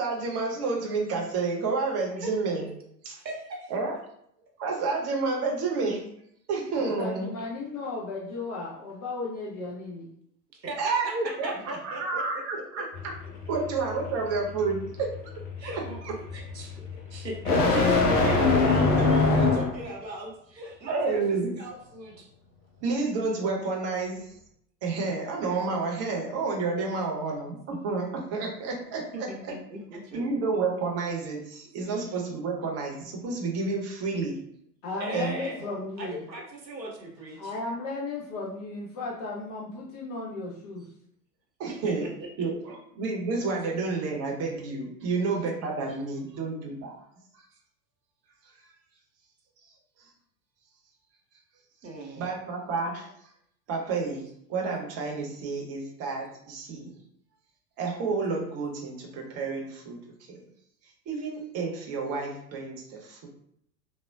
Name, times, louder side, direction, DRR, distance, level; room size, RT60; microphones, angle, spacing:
voice 1, 0.0-2.7 3.0-3.1 3.7-3.9 4.6-6.0 6.5-7.3 10.8-12.9 13.5-15.1 15.6-16.1 20.9-21.5 22.8-24.3 24.8-29.3 30.1-34.4 35.1-35.3 41.6-42.1 42.4-47.0 52.2-53.1 53.7-54.2 54.5-56.9 57.8-60.0 60.3-60.4 61.1-62.7 63.1-63.3, right 4 dB, 30° right, 0 dB, 0.8 m, -30 dB
voice 2, 3.2-3.7 10.6-12.2 12.5-12.8 15.6-16.0 16.3-22.3 29.3-30.2 35.0-35.6 36.0-37.5 41.7-42.3 45.0-45.1 51.8-52.4, right 1 dB, 90° right, 0 dB, 0.7 m, -39 dB
voice 3, 6.8-10.1 34.8-36.3 37.4-40.8, left 3 dB, 30° left, -4 dB, 0.3 m, -35 dB
sound 1, 12.9-19.9, left 3 dB, 65° left, 0.8 m, -24 dB
3.3 x 2.1 x 2.2 m, 0.69 s
figure-of-eight pair, 80°, 49 cm